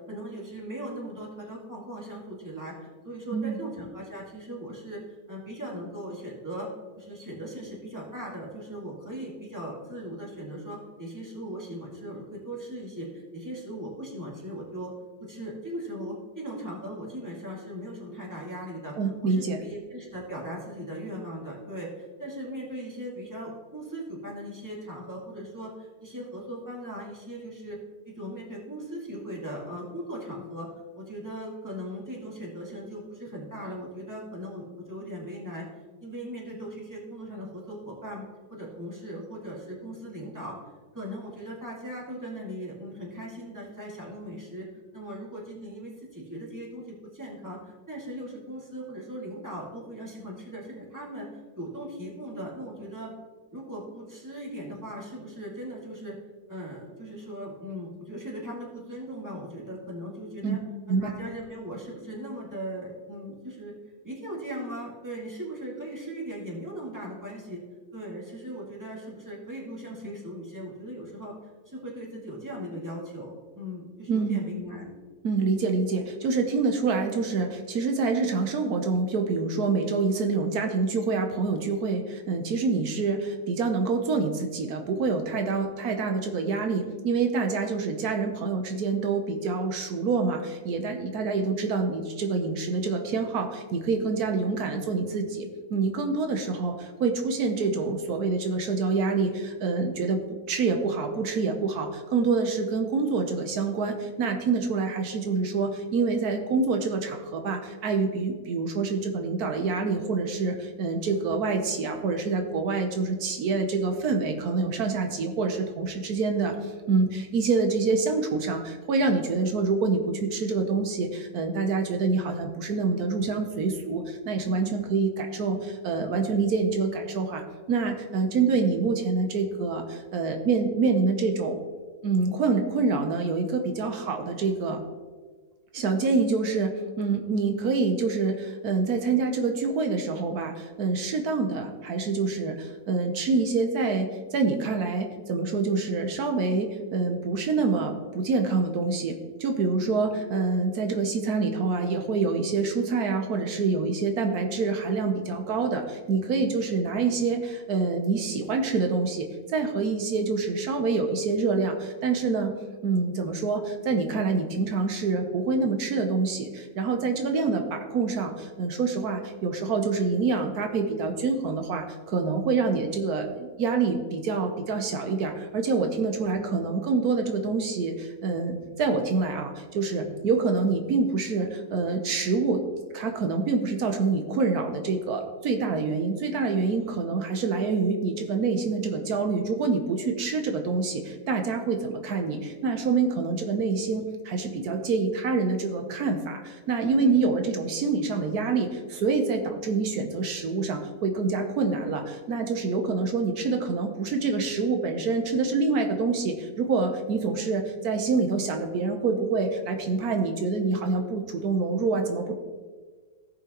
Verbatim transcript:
可能也是没有那么多条条框框相处起来，所以说在这种情况下，其实我是嗯比较能够选择，就是选择性是比较大的，就是我可以比较自如的选择说哪些食物我喜欢吃，我就可以多吃一些，哪些食物我不喜欢吃，我就不吃。这个时候这种场合我基本上是没有什么太大压力的，嗯，我是可理解。以真实的表达自己的愿望的，对。但是面对一些比较公司主办的一些场合，或者说一些合作方啊，一些就是一种面对公司聚会的呃工作场合，我觉得可能这种选择性就不是很大了。我觉得可能我我就有点为难，因为面对都是一些工作上的合作伙伴或者同事或者是公司领导，可能我觉得大家都在那里嗯很开心的在享用美食。那么如果仅仅因为自己觉得这些东西不健康，但是又是公司或者说领导都非常喜欢吃的，甚至他们主动提供的，那我觉得如果不吃一点的话，是不是真的就是嗯，就是说嗯，我觉得是对他们不尊重吧？我觉得可能就觉得嗯，让大明白。家认为我是不是那么的嗯，就是一定要这样吗？对你是不是可以吃一点，也没有那么大的关系。对，其实我觉得是不是可以入乡随俗一些？我觉得有时候是会对自己有这样的一个要求，嗯，就是有点嗯。为难。嗯，理解理解，就是听得出来，就是其实，在日常生活中，就比如说每周一次那种家庭聚会啊、朋友聚会，嗯，其实你是比较能够做你自己的，不会有太大太大的这个压力，因为大家就是家人朋友之间都比较熟络嘛，也大大家也都知道你这个饮食的这个偏好，你可以更加的勇敢的做你自己。你更多的时候会出现这种所谓的这个社交压力，呃，觉得不吃也不好，不吃也不好，更多的是跟工作这个相关。那听得出来，还是就是说，因为在工作这个场合吧，碍于比比如说是这个领导的压力，或者是嗯这个外企啊，或者是在国外就是企业的这个氛围，可能有上下级或者是同事之间的嗯一些的这些相处上，会让你觉得说，如果你不去吃这个东西，嗯，大家觉得你好像不是那么的入乡随俗，那也是完全可以感受，呃，完全理解你这个感受哈。那呃，针对你目前的这个呃面面临的这种嗯困困扰呢，有一个比较好的这个。小建议就是，嗯，你可以就是，嗯，在参加这个聚会的时候吧，嗯，适当的还是就是，嗯，吃一些在在你看来怎么说，就是稍微，嗯，不是那么不健康的东西。就比如说，嗯，在这个西餐里头啊，也会有一些蔬菜啊，或者是有一些蛋白质含量比较高的，你可以就是拿一些，呃，你喜欢吃的东西，再和一些就是稍微有一些热量，但是呢，嗯，怎么说，在你看来你平常是不会那么吃的东西，然后在这个量的把控上，嗯，说实话，有时候就是营养搭配比较均衡的话，可能会让你的这个压力比较比较小一点儿。而且我听得出来，可能更多的这个东西，嗯，在我听来啊，就是有可能你并不是呃食物，它可能并不是造成你困扰的这个最大的原因，最大的原因可能还是来源于你这个内心的这个焦虑。如果你不去吃这个东西，大家会怎么看你？那说明可能这个内心还是比较介意他人的这个看法。那因为你有了这种心理上的压力，所以在导致你选择食物上会更加困难了。那就是有可能说你吃的可能不是这个食物本身，吃的是另外一个东西。如果你总是在心里头想着别人会不会来评判你，觉得你好像不主动融入啊，怎么不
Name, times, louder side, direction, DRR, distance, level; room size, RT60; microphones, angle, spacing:
voice 1, 0.1-6.7 7.0-14.9 15.2-18.9 19.2-27.8 28.0-30.7 31.0-35.7 36.0-40.6 40.9-44.7 44.9-47.6 47.9-51.3 51.6-53.1 53.5-56.2 56.5-60.6 60.9-63.7 64.0-67.6 67.9-71.4 71.7-74.9 85.4-85.6 90.9-91.1 111.1-111.2 119.2-119.5 124.4-124.9 137.1-137.3 149.8-149.9 176.1-176.4 178.5-178.7 180.2-180.3 186.8-187.0 197.0-197.2, equal, 10° right, -4 dB, 2.1 m, -39 dB
voice 2, 19.0-19.6 60.4-60.6 60.9-61.1 74.1-74.5 75.2-127.4 127.7-131.6 132.0-134.8 135.7-162.5 162.8-182.6 182.9-212.3, right 4 dB, 80° right, 4 dB, 1.4 m, -26 dB
16.0 x 5.4 x 3.0 m, 1.4 s
omnidirectional pair, 1.6 m